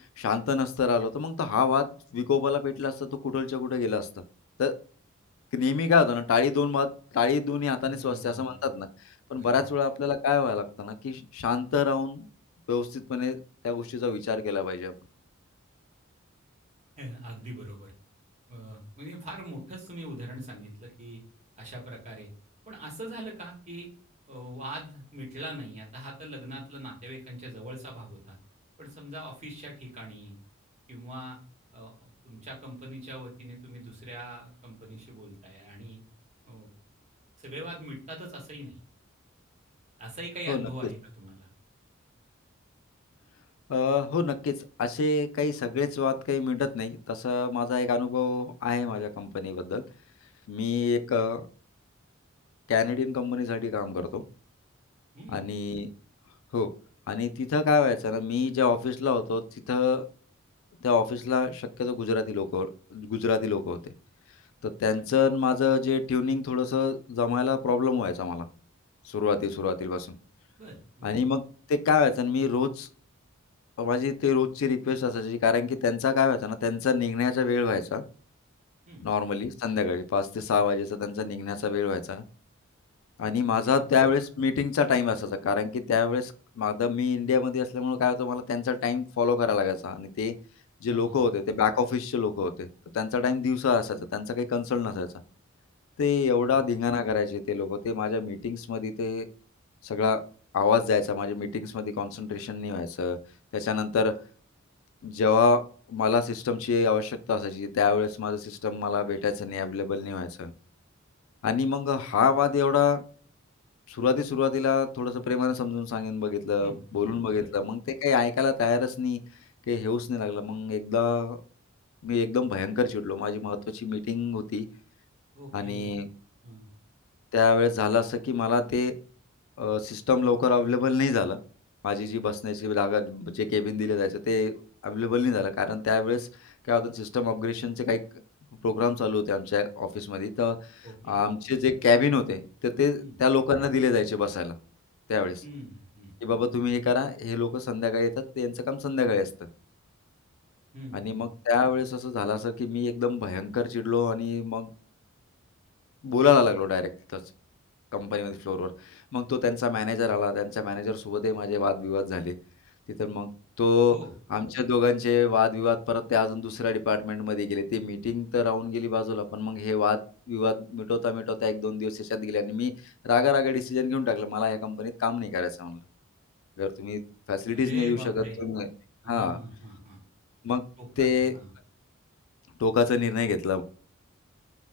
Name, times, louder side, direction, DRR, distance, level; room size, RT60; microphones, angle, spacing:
voice 1, 0.2-4.1 4.6-4.7 5.5-8.9 9.3-12.3 12.7-13.4 13.6-14.9 40.5-40.7 43.7-49.8 50.5-51.5 52.7-54.2 55.3-55.9 56.5-56.7 57.1-60.1 60.8-63.9 64.6-68.5 69.1-70.1 71.0-71.4 71.7-72.9 73.8-78.0 79.0-82.2 83.2-90.3 90.8-92.7 92.9-95.1 96.0-99.3 99.8-100.2 100.5-103.2 103.5-104.1 105.0-105.6 105.9-110.5 111.4-113.0 113.9-119.2 119.7-121.4 122.0-124.7 125.5-126.1 127.3-128.9 129.6-131.4 131.8-136.3 136.7-138.0 138.6-140.6 141.0-144.5 145.1-145.4 146.2-149.3 150.9-154.7 156.0-157.2 157.9-162.3 163.0-163.3 163.6-164.0 164.3-172.7 173.0-175.8 176.6-177.0 177.3-178.7 179.1-179.4 180.4-180.6 181.0-181.3 182.6-183.6, left 5 dB, 85° left, 11 dB, 0.4 m, -26 dB
voice 2, 7.8-8.7 9.3-9.6 17.0-17.9 18.5-21.2 21.6-22.3 22.6-23.9 24.3-28.4 28.8-30.4 30.9-31.4 31.7-36.0 36.5-36.7 37.4-38.8 40.0-41.5 55.1-55.5 70.6-71.1 78.9-79.0 83.6-83.8 90.9-91.2 96.4-96.5 116.6-117.0 117.3-117.5 125.3-126.0 126.4-126.7 140.8-141.2 143.0-143.2 145.4-146.1 150.7-151.3 163.9-164.1 177.5-178.4 179.0-180.0 180.8-181.5, equal, 35° right, 0 dB, 1.0 m, -42 dB
2.8 x 2.1 x 3.4 m, 0.41 s
head